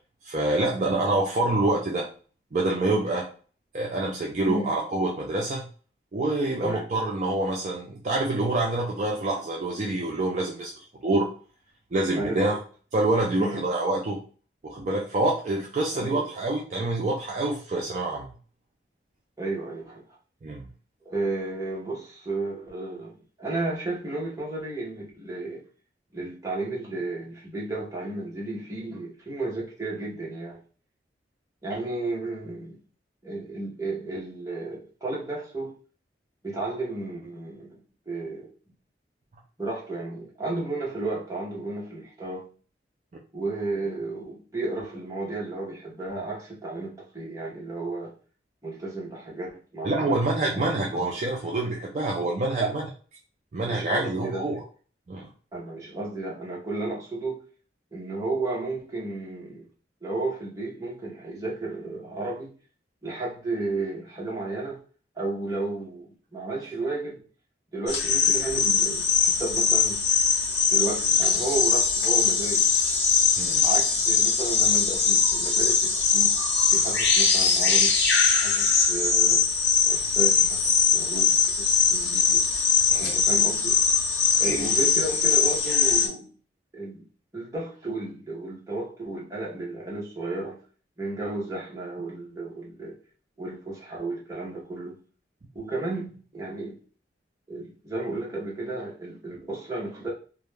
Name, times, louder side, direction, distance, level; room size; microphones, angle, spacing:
voice 1, 0.2-2.1 2.5-3.3 3.7-5.7 6.1-10.7 11.0-11.3 11.9-12.6 12.9-14.2 14.6-18.3 20.4-20.7 49.8-52.9 53.5-54.6 55.1-55.3 73.4-73.6 82.9-83.2 84.4-84.7, right 2 dB, 40° right, 0.4 m, -26 dB
voice 2, 4.4-4.7 6.6-6.9 12.2-12.6 13.4-13.6 15.9-16.2 19.4-20.0 21.0-25.6 26.1-30.6 31.6-32.8 33.2-35.8 36.4-37.8 38.1-38.5 39.6-42.5 43.3-48.1 48.6-50.2 50.5-50.7 52.6-52.7 53.7-54.5 55.5-57.4 57.9-59.7 60.0-62.5 63.0-64.8 65.2-67.2 67.7-70.0 70.7-72.7 73.6-76.3 76.7-78.0 78.3-79.4 79.8-82.4 83.0-83.8 84.4-86.3 86.7-87.0 87.3-90.6 91.0-93.0 93.4-95.0 95.5-96.8 97.5-100.1, right 2 dB, 20° right, 0.7 m, -33 dB
Amazon jungle night crickets awesome loop, 67.9-86.1, left 5 dB, 80° left, 0.7 m, -21 dB
2.3 x 2.1 x 3.2 m
head